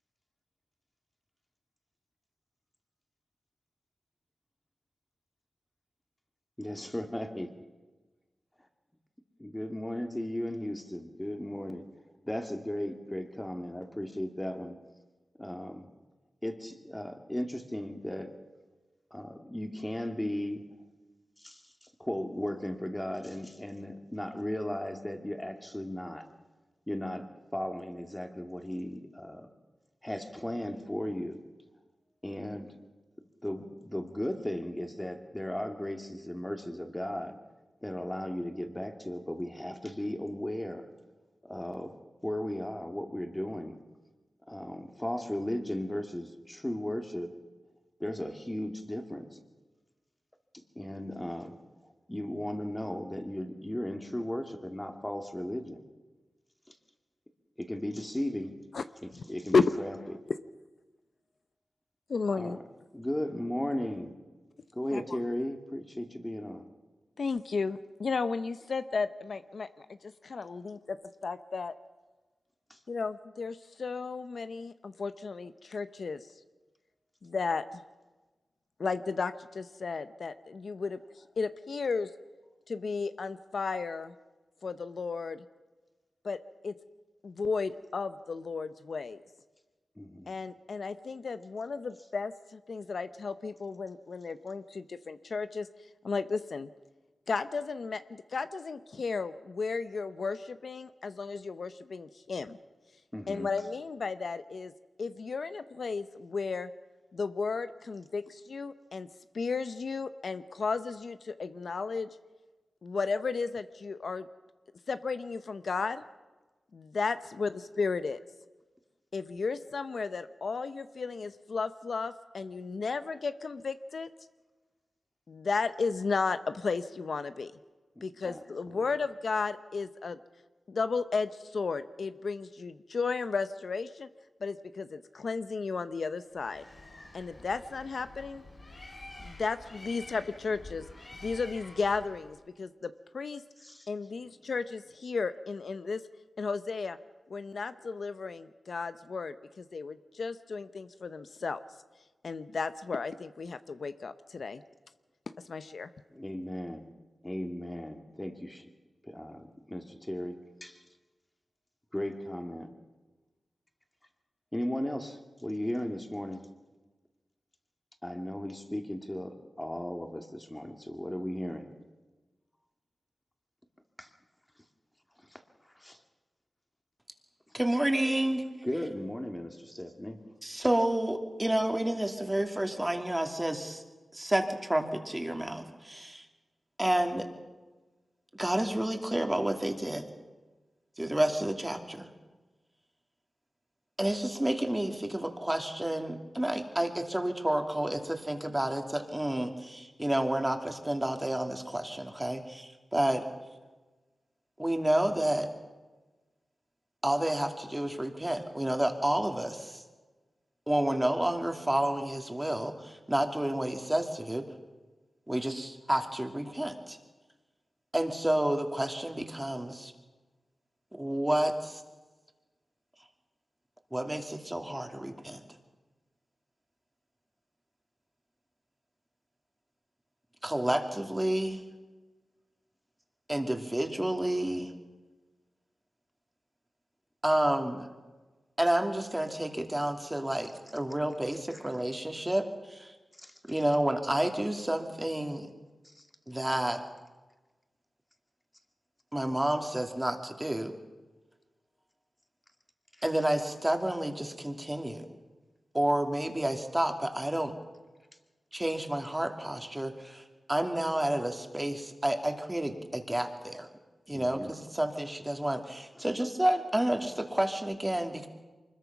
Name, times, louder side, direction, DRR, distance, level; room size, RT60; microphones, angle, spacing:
voice 1, 6.6-7.5 9.4-11.8 12.2-14.8 15.4-15.9 16.4-18.3 19.1-20.6 21.4-26.2 26.9-29.5 30.0-31.4 32.2-32.8 33.4-37.4 37.8-40.8 41.4-41.9 42.2-43.8 44.5-47.3 48.0-49.3 50.5-51.6 52.1-55.8 57.6-58.6 59.0-60.0 62.3-62.6 62.9-64.2 64.7-66.7 72.7-72.8 90.0-90.3 103.1-103.5 128.0-128.4 128.8-128.9 143.6-143.9 156.1-156.9 157.2-158.7 159.0-160.8 161.9-162.7 164.5-166.5 168.0-171.7 174.0-174.1 175.3-175.4 175.8-176.0 178.6-180.2 241.5-241.6 243.1-243.3 245.8-246.1 264.1-264.5 266.0-266.1, left 1 dB, 15° left, 5 dB, 2.3 m, -36 dB
voice 2, 62.1-62.6 64.9-65.2 67.2-71.0 71.2-71.7 72.9-76.3 77.2-77.6 78.8-81.0 81.4-82.1 82.7-84.1 84.6-85.4 86.2-86.4 86.6-86.7 87.2-89.2 90.3-95.7 96.0-96.7 97.3-102.6 103.3-104.7 105.0-106.7 107.1-109.1 109.3-112.1 112.8-114.3 114.9-116.0 116.7-118.2 119.1-124.1 125.3-127.5 128.0-130.2 130.7-134.1 134.4-136.6 137.1-138.4 139.2-140.8 141.2-143.4 143.9-146.0 146.4-147.0 147.3-151.6 152.2-154.6 155.3-155.9, left 4 dB, 70° left, 12 dB, 0.7 m, -34 dB
Bird, 136.3-142.4, left 2 dB, 45° left, 6.5 m, -49 dB
voice 3, 177.5-178.4 180.4-183.8 184.1-186.2 186.8-187.3 188.3-190.0 191.0-192.1 194.0-203.2 204.6-205.5 207.0-209.8 210.7-214.4 215.3-217.0 217.9-219.9 220.9-221.8 223.9-225.4 230.4-231.6 233.3-234.7 237.2-237.9 238.6-242.9 243.5-245.5 246.3-246.8 249.1-250.7 253.0-255.1 255.7-257.5 258.5-260.2 260.5-263.7 264.1-268.3, right 1 dB, 15° right, 5 dB, 2.6 m, -30 dB
24.5 x 21.0 x 5.9 m, 1.2 s
cardioid pair, 60°, 0 cm